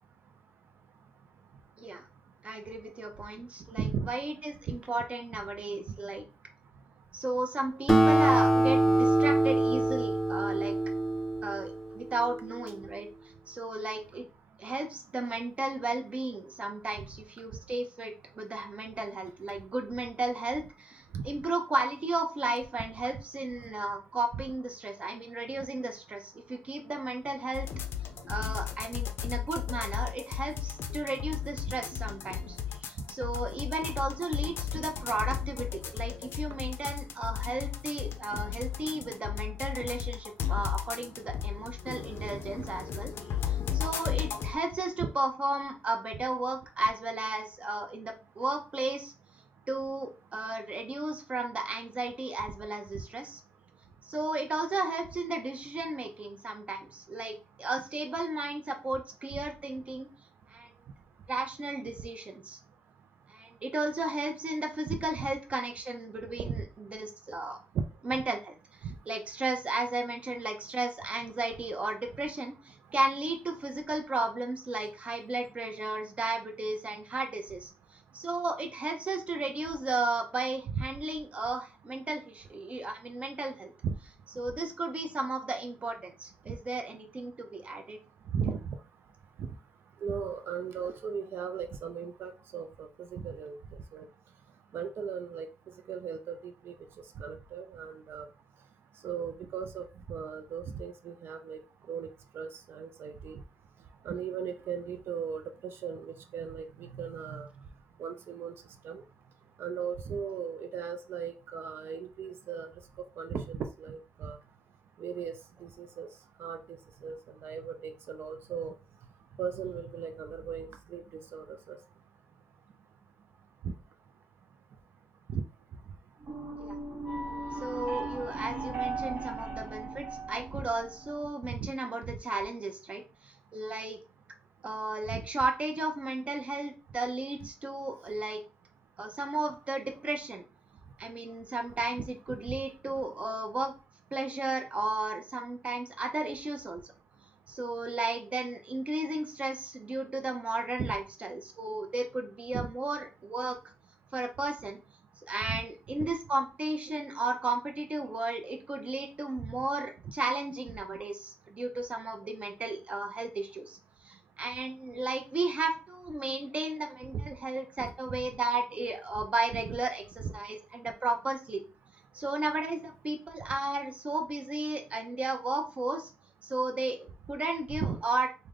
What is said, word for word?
Yeah, I agree with your points. Like why it is important nowadays. Like so, some people uh, get distracted easily, uh, like uh, without knowing, right? So like it helps the mental well-being sometimes if you stay fit with the mental health. Like good mental health improve quality of life and helps in uh, coping the stress, I mean reducing the stress. If you keep the mental health uh, I mean in a good manner, it helps to reduce the stress sometimes. So even it also leads to the productivity. Like if you maintain a healthy uh, healthy with the mental relationship uh, according to the emotional intelligence as well, so it helps us to perform a better work as well as uh, in the workplace, to uh, reduce from the anxiety as well as the stress. So it also helps in the decision making sometimes. Like a stable mind supports clear thinking and rational decisions. And it also helps in the physical health connection between this uh, mental health. Like stress, as I mentioned, like stress, anxiety or depression can lead to physical problems like high blood pressures, diabetes and heart disease. So it helps us to reduce uh, by handling a mental issue, I mean mental health. So this could be some of the importance. Is there anything to be added? Yeah. No, and also we have like some impacts of uh, physical health. So mental and like physical health are deeply which is connected, and uh, so because of uh, those things we have like chronic stress, anxiety, and even it can lead to depression, which can like weaken uh, one's immune system, and also it has like uh, increased the risk of conditions like uh, various diseases, heart diseases and diabetics, and also person will be like undergoing sleep disorders as Yeah. So you, as you mentioned some of the benefits, I could also mention about the challenges, right? Like uh, like shortage of mental health uh, leads to like uh, some of the depression. I mean sometimes it could lead to uh, work pleasure or sometimes other issues also. So like then increasing stress due to the modern lifestyle, so there could be a more work for a person. And in this competition or competitive world, it could lead to more challenging nowadays due to some of the mental uh, health issues. And like we have to maintain the mental health such a way that eh, uh, by regular exercise and a proper sleep. So nowadays the people are so busy in their workforce, so they couldn't give or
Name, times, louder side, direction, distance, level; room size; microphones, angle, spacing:
voice 1, 2.4-6.2 7.1-10.7 11.4-13.1 13.5-14.3 14.6-27.7 28.3-43.1 43.4-49.1 49.7-53.4 54.0-60.1 60.5-60.7 61.3-62.6 63.3-67.6 68.0-68.6 69.1-77.7 78.1-83.7 84.4-88.0 126.6-126.8 127.5-134.0 134.6-138.4 139.0-140.4 141.0-143.7 144.1-146.9 147.5-153.6 154.1-154.8 155.3-163.8 164.0-171.6 172.1-176.1 176.4-178.3, right 2 dB, 35° right, 0.6 m, -34 dB
voice 2, 3.8-4.1 21.1-21.2 45.0-45.1 64.9-65.3 66.4-66.6 67.7-67.8 68.8-68.9 80.7-80.8 83.8-84.0 88.3-88.8 89.4-89.5 90.0-93.6 93.9-94.1 94.7-95.5 95.9-96.4 96.6-96.7 97.2-98.3 99.0-101.6 101.9-102.1 102.3-103.4 104.0-107.5 108.0-108.5 108.8-109.0 109.6-112.7 113.2-114.4 115.0-115.3 115.6-116.1 116.4-116.6 117.0-117.2 117.4-118.7 119.4-121.0 121.3-121.8 125.3-125.4 130.5-130.6 131.5-131.7 132.1-132.2 135.1-135.2 142.0-142.1 142.5-142.6 150.8-150.9 152.5-152.7 155.5-155.6 167.8-167.9 169.5-169.6 170.2-170.3 177.8-178.0, right 7 dB, 85° right, 0.4 m, -36 dB
Acoustic guitar, 7.9-12.7, right 1 dB, 10° left, 0.6 m, -25 dB
sound 1, 27.5-44.5, left 9 dB, 90° left, 0.4 m, -35 dB
sound 2, 126.2-131.3, right 3 dB, 55° right, 1.1 m, -37 dB
3.3 x 2.1 x 3.6 m
wide cardioid pair, 135°, 4 cm